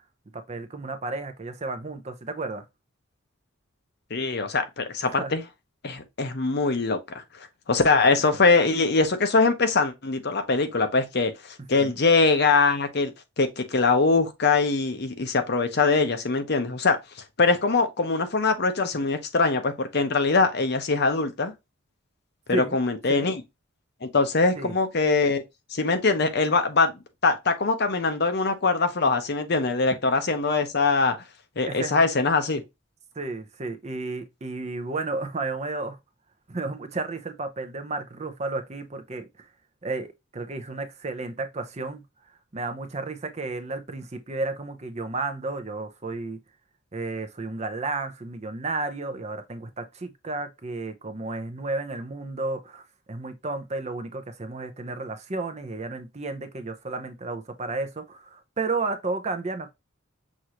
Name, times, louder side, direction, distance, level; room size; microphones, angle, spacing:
voice 1, 0.3-2.6 5.0-5.3 11.8-11.9 22.5-22.8 23.1-23.3 24.6-24.8 31.7-32.0 33.1-36.0 36.5-39.5 39.8-40.1 40.3-42.0 42.5-46.4 46.9-52.8 53.1-59.7, right 3 dB, 30° right, 0.6 m, -32 dB
voice 2, 4.1-5.4 5.8-7.2 7.7-17.0 17.4-21.5 22.5-23.4 24.0-25.4 25.7-26.9 27.2-31.1 31.6-32.6, left 3 dB, 50° left, 0.8 m, -22 dB
6.2 x 2.6 x 2.9 m
head